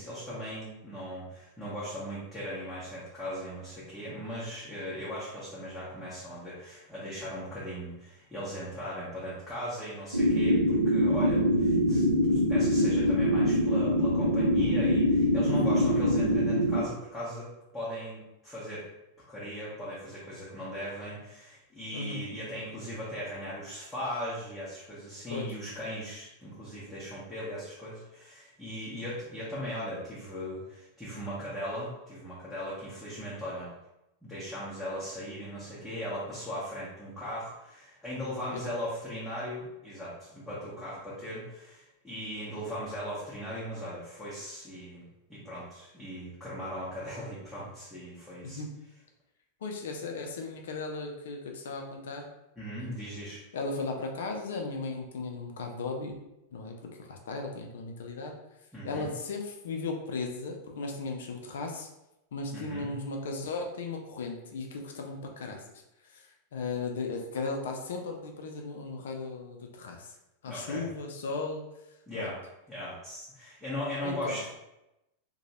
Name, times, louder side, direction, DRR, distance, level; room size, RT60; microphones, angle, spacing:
voice 1, 0.0-17.5 17.7-18.8 19.3-33.7 34.2-48.6 52.6-53.4 58.7-59.1 62.5-62.9 70.5-70.8 72.1-72.4 72.7-74.5, equal, 5° left, -10 dB, 0.8 m, -38 dB
sound 1, 10.1-16.8, equal, 80° right, 0.5 m, -24 dB
voice 2, 15.4-15.9 21.9-22.2 25.3-25.6 38.5-38.6 48.4-48.7 49.6-52.3 53.5-56.1 56.5-58.3 58.8-61.9 62.3-65.6 66.0-70.2 70.4-71.6 72.1-72.3 74.0-74.4, left 3 dB, 60° left, 3 dB, 0.4 m, -36 dB
2.8 x 2.2 x 2.8 m, 0.91 s
figure-of-eight pair, 90°, 0 cm